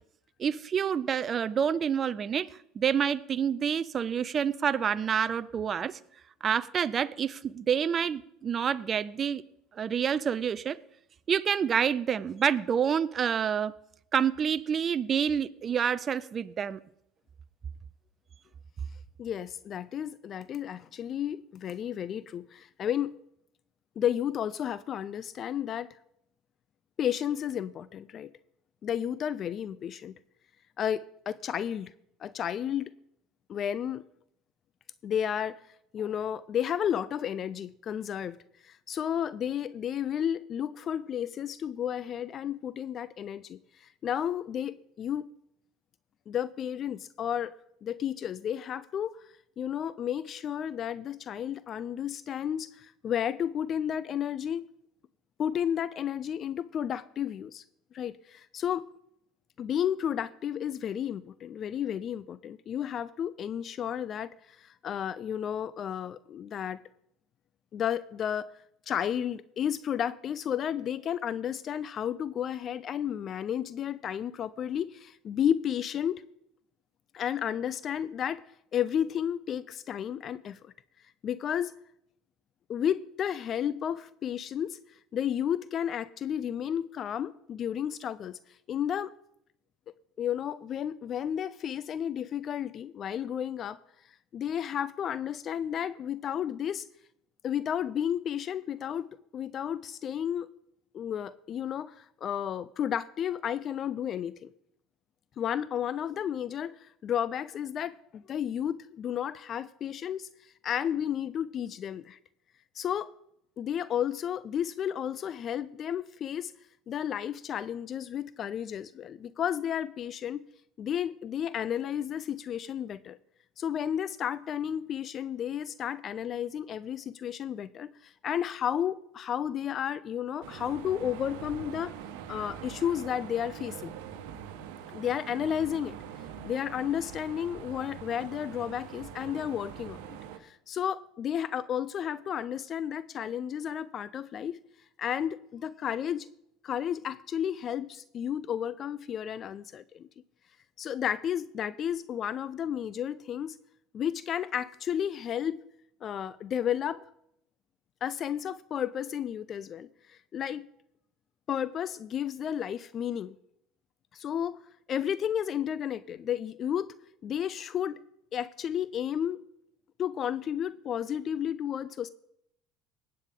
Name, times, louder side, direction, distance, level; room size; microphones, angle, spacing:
voice 1, 0.4-2.5 2.8-6.0 6.4-9.4 9.8-10.8 11.3-13.7 14.1-16.8, right 7 dB, 40° right, 0.6 m, -28 dB
voice 2, 19.2-23.1 24.0-26.0 27.0-28.3 28.8-30.1 30.8-31.9 32.2-32.9 33.5-34.0 35.0-35.6 35.9-38.4 38.6-45.3 46.3-47.5 47.8-49.2 49.6-54.6 55.4-57.6 57.9-58.9 59.6-66.8 67.7-68.5 68.9-76.2 77.1-78.4 78.7-80.7 81.2-81.7 82.7-88.4 88.7-89.1 90.2-93.8 94.3-96.9 97.4-100.5 100.9-104.5 105.4-112.2 112.7-113.1 113.6-116.5 116.9-120.4 120.8-123.2 123.6-131.9 132.3-133.9 134.9-136.0 136.4-144.6 145.0-146.3 146.6-150.1 150.8-153.6 153.9-155.6 156.0-157.0 158.0-160.7 161.5-163.4 164.1-164.6 164.9-166.9 167.2-168.0 168.3-169.4 170.0-172.1, left 9 dB, 45° left, 0.4 m, -32 dB
sound 1, 130.4-140.4, right 9 dB, 80° right, 1.2 m, -43 dB
19.5 x 8.4 x 3.7 m
supercardioid pair, 90°, 0 cm